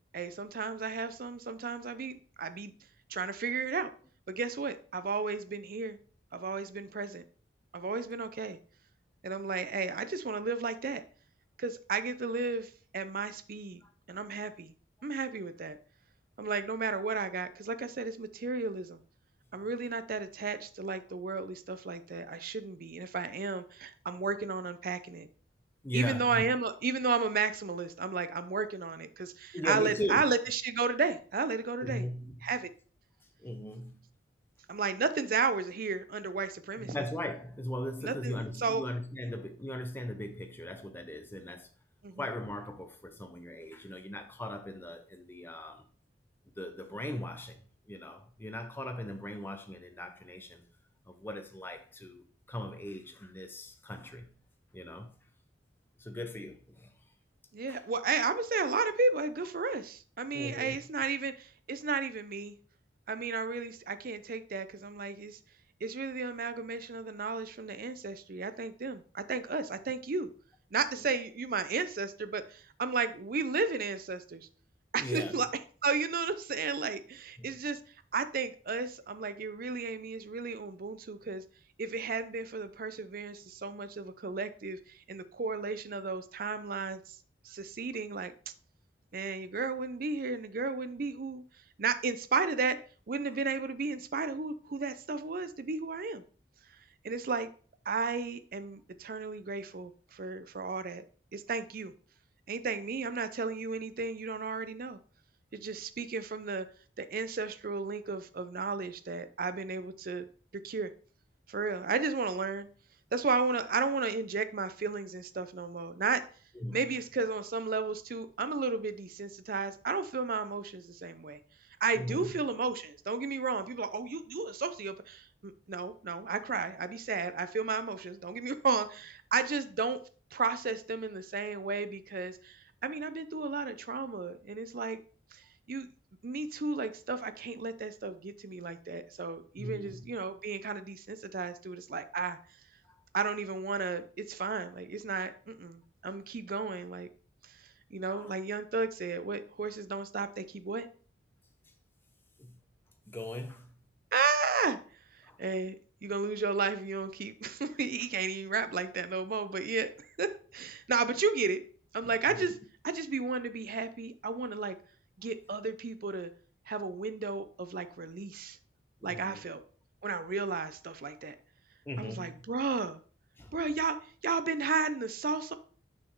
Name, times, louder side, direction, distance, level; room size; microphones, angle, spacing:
voice 1, 0.1-2.7 3.1-3.9 4.3-6.0 6.3-7.2 7.7-8.6 9.2-11.0 11.6-13.8 14.1-14.7 15.0-15.8 16.4-19.0 19.5-25.3 25.9-32.0 32.4-32.6 34.7-36.9 38.0-38.8 42.0-42.2 57.5-62.5 63.1-65.4 65.8-70.3 70.7-74.5 74.9-75.5 75.8-77.8 78.1-81.4 81.8-87.2 87.4-88.5 89.1-91.4 91.8-92.8 93.1-96.2 97.0-97.5 97.9-101.0 101.3-101.9 102.5-105.0 105.5-106.7 107.0-110.3 110.5-110.9 111.5-112.7 113.1-116.2 116.7-121.4 121.8-130.0 130.3-135.0 135.3-135.9 136.2-142.4 143.1-147.1 147.9-150.9 154.1-154.8 155.4-155.8 156.0-161.6 161.9-162.5 162.8-164.8 165.2-166.3 166.7-168.6 169.0-169.6 170.0-171.4 172.0-173.0 173.5-174.0 174.2-175.5, right 4 dB, 50° right, 0.5 m, -33 dB
voice 2, 25.8-26.4 29.5-30.2 31.8-32.6 33.4-34.1 36.8-41.7 42.2-45.9 46.6-50.7 51.1-54.4 54.7-55.3 56.0-57.0 57.7-57.8 60.3-60.8 71.0-71.1 75.0-75.4 77.4-77.6 116.5-116.9 121.9-122.3 139.6-140.0 142.9-143.0 148.1-148.4 152.4-152.7 153.1-153.9 155.2-155.4 162.0-162.5 169.0-169.4 171.9-172.4 173.4-173.6, left 1 dB, 10° left, 0.7 m, -39 dB
6.1 x 4.3 x 4.5 m
head